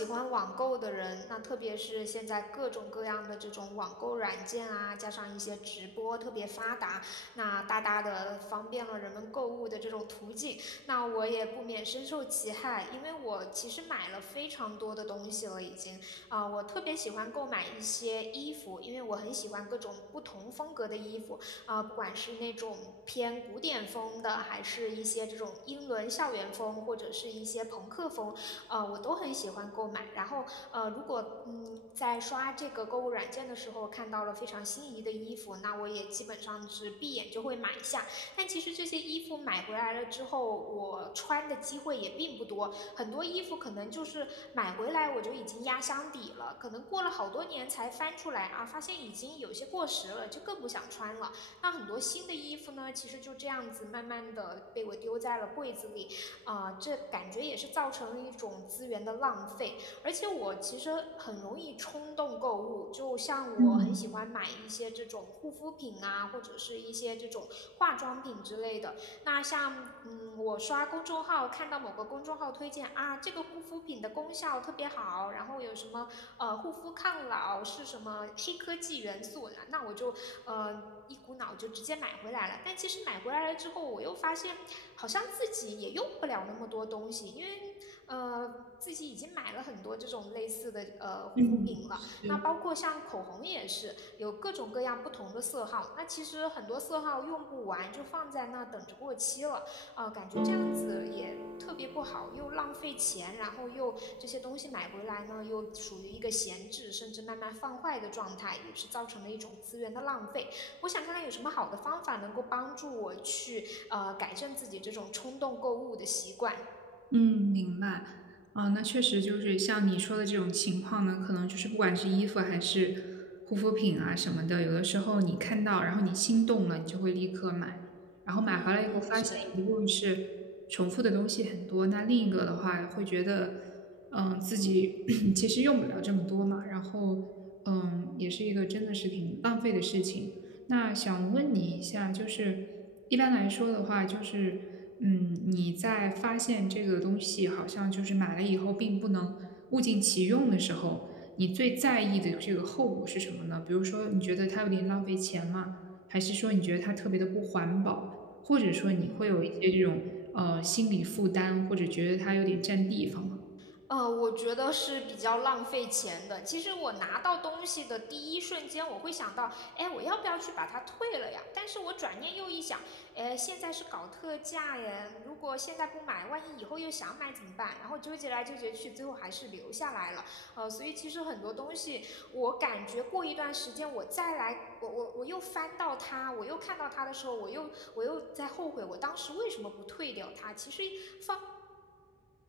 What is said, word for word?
喜欢网购的人，那特别是现在各种各样的这种网购软件啊，加上一些直播特别发达，那大大的方便了人们购物的这种途径。那我也不免深受其害，因为我其实买了非常多的东西了已经啊、呃，我特别喜欢购买一些衣服，因为我很喜欢各种不同风格的衣服啊、呃，不管是那种偏古典风的，还是一些这种英伦校园风，或者是一些朋克风，呃，我都很喜欢购买。然后呃，如果嗯在刷这个购物软件的时候看到了非常心仪的衣服，那我也基本上是闭眼就会买下。但其实这些衣服买回来了之后，我穿的机会也并不多，很多衣服可能就是买回来我就已经压箱底了，可能过了好多年才翻出来啊，发现已经有些过时了，就更不想穿了。那很多新的衣服呢，其实就这样子慢慢的被我丢在了柜子里啊、呃，这感觉也是造成了一种资源的浪费。而且我其实很容易冲动购物，就像我很喜欢买一些这种护肤品啊，或者是一些这种化妆品之类的。那像嗯，我刷公众号看到某个公众号推荐啊，这个护肤品的功效特别好，然后有什么呃护肤抗老是什么黑科技元素，那我就呃一股脑就直接买回来了。但其实买回来了之后，我又发现好像自己也用不了那么多东西，因为呃自己已经买了很多这种类似的呃护肤品了。那包括像口红也是有各种各样不同的色号，那其实很多色号用不完就放在那等着过期了，呃感觉这样子也特别不好，又浪费钱，然后又这些东西买回来呢又属于一个闲置甚至慢慢放坏的状态，也是造成了一种资源的浪费。我想看看有什么好的方法能够帮助我去呃改正自己这种冲动购物的习惯。嗯，明白。啊，那确实就是像你说的这种情况呢，可能就是不管是衣服还是护肤品啊什么的，有的时候你看到，然后你心动了，你就会立刻买，然后买回来以后发现一共是重复的东西很多，那另一个的话会觉得，嗯，自己其实用不了这么多嘛，然后嗯，也是一个真的是挺浪费的事情。那想问你一下，就是一般来说的话，就是嗯，你在发现这个东西好像就是买了以后并不能物尽其用的时候，你最在意的这个后果是什么呢？比如说，你觉得它有点浪费钱吗？还是说你觉得它特别的不环保？或者说你会有一些这种呃心理负担，或者觉得它有点占地方吗？呃，我觉得是比较浪费钱的。其实我拿到东西的第一瞬间，我会想到，哎，我要不要去把它退了呀？但是我转念又一想，哎，现在是搞特价耶，如果现在不买，万一以后又想买怎么办？然后纠结来纠结去，最后还是留下来了。呃，所以其实很多东西，我感觉过一段时间我再来，我我我又翻到它，我又看到它的时候，我又我又在后悔，我当时为什么不退掉它？其实放。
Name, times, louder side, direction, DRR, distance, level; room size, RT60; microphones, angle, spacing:
voice 1, 0.0-116.6 128.5-129.4 159.0-159.4 163.6-184.5 184.8-191.4, left 2 dB, 20° left, 8 dB, 1.0 m, -38 dB
voice 2, 63.6-63.9 91.4-91.8 92.2-92.4 117.1-118.0 118.5-123.0 123.5-127.8 128.3-130.2 130.7-133.5 134.1-137.2 137.7-140.3 140.7-142.6 143.1-144.6 145.0-149.3 149.7-151.0 151.4-155.7 156.1-158.0 158.4-160.0 160.3-163.4, right 3 dB, 85° right, 9 dB, 1.0 m, -30 dB
sound 1, 100.3-104.2 104.7-105.3 105.6-106.3, equal, 30° right, 1.1 m, -39 dB
28.0 x 10.0 x 4.7 m, 2.6 s
head